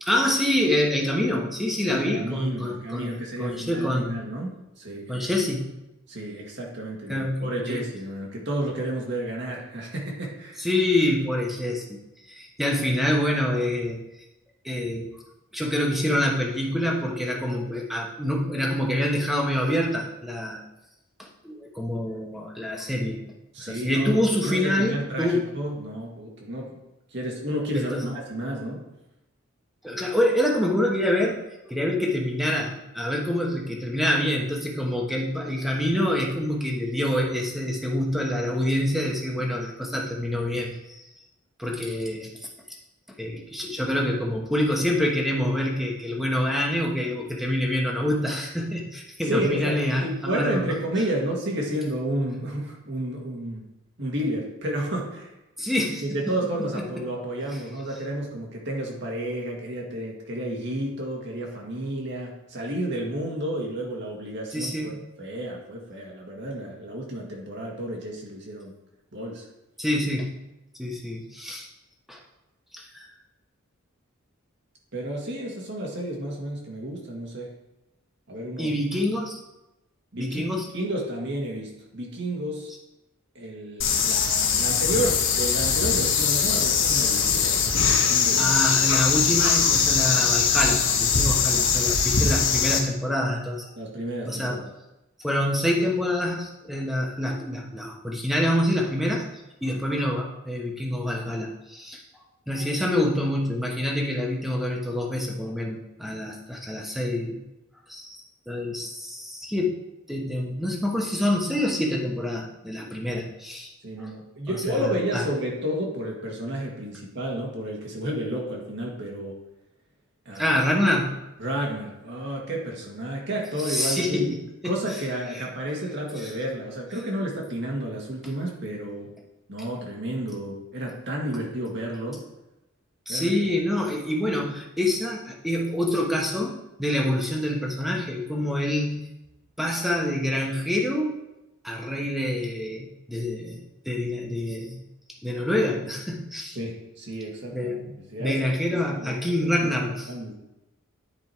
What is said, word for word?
Ah, sí, eh, El Camino. Sí, sí, la El vi con, camino, el con, camino, que con, sería con, el Ye- título con, original, ¿no? Sí, con Jesse. sí, exactamente. Claro, que, Pobre que- Jesse, ¿no? Que todos lo queremos ver ganar. sí, por Jesse. Y al final, bueno, eh, eh, yo creo que hicieron la película porque era como, ah, no, era como que habían dejado medio abierta la, como la serie. O sea, si Sí, bien no, tuvo su después del final, final tuvo, trágico, no, puta, no, quieres, uno quiere saber más y más, ¿no? claro, era como que uno quería ver, quería ver que terminara, a ver cómo que terminara bien. Entonces, como que el, el camino es como que le dio ese, ese gusto a la, a la audiencia de decir, bueno, la cosa terminó bien. Porque eh, yo, yo creo que como público siempre queremos ver que, que el bueno gane o que, o que termine bien, no nos gusta. Que Sí, los o sea, finales a- bueno, amargos, entre ¿no? comillas, ¿no? Sigue siendo un, un, un, un dealer, pero Sí, de todas formas apo- lo apoyamos, ¿no? O sea, queremos como que tenga su pareja, quería, te- quería hijito, quería familia, salir del mundo y luego la sí, obligación fue sí. fea, fue fea. La verdad, la, la última temporada, el pobre Jesse lo hicieron bolsa. Sí, sí. Sí, sí. Pero sí, esas son las series más o menos que me gustan, no sé. A ver, ¿Y uno. vikingos? Viking- ¿Vikingos? Vikingos también he visto. Vikingos, el, la, la anterior, de la anterior versión, la nueva versión no he visto, la de Vikingos. Ah, la última es la Valhalla. Vikingos Valhalla. O sea, viste las primeras temporadas, entonces. Las primeras O sea, temporadas. fueron seis temporadas, eh, la- la- la- las originales, vamos a decir, las primeras, y después vino eh, Vikingos Valhalla. No sé, esa me gustó mucho. Imagínate que la vi, tengo que haber visto dos veces por lo menos, a las- hasta las seis, las siete, tem- no sé, me acuerdo si son seis o siete temporadas de las primeras. Sí, no, no. Yo, O yo lo sea, veía ah, sobre todo por el personaje principal, ¿no? Por el que se vuelve loco al final, pero ah, ah, Ragnar, Ragnar, oh, qué personaje, qué actor igual. Y sí, cosa que, a- que aparece, trato de verla. O sea, creo que no le está atinando a las últimas, pero no, tremendo. Era tan divertido verlo. Realmente. sí, no, y, y bueno, esa es otro caso de la evolución del personaje, como él pasa de granjero a rey de, de, de, de- de Noruega, Sí, sí, de, exactamente. Sí, de hace, granjero hace a, a King Ragnar. cambio.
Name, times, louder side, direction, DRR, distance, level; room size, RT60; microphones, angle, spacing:
voice 1, 0.0-3.1 3.4-4.2 5.1-5.7 7.1-7.8 10.6-12.0 12.3-14.0 14.6-15.1 15.5-20.6 21.2-23.2 23.6-25.5 27.7-28.1 29.8-31.4 31.7-41.1 41.6-42.5 43.2-50.8 55.6-56.0 56.8-56.9 64.5-65.0 69.8-70.3 70.8-71.7 72.1-72.2 72.7-73.1 78.6-79.4 80.2-80.7 84.0-84.2 88.4-93.6 94.3-94.6 95.2-99.3 99.6-102.0 102.5-107.4 107.9-109.8 110.1-113.7 114.0-114.1 114.5-115.2 120.3-121.2 123.6-124.4 124.6-124.7 125.3-125.5 126.2-126.3 133.1-139.0 139.6-141.2 141.6-144.8 145.2-146.6 147.5-150.1, left 1 dB, ahead, -1 dB, 1.2 m, -26 dB
voice 2, 1.9-5.2 6.1-10.6 23.5-24.1 24.4-26.8 27.1-28.9 49.3-53.6 54.0-55.3 56.0-68.7 69.1-69.5 74.9-77.5 78.3-78.7 80.1-80.4 80.7-82.7 83.4-87.2 87.8-88.6 93.8-94.7 113.8-119.4 120.3-120.6 121.4-124.4 124.6-129.1 129.5-132.2 133.1-133.4 146.6-149.7 150.1-150.3, right 1 dB, 55° right, -1 dB, 1.9 m, -31 dB
sound 1, 83.8-92.8, left 6 dB, 60° left, 1.2 m, -21 dB
9.8 x 5.1 x 4.6 m, 0.93 s
head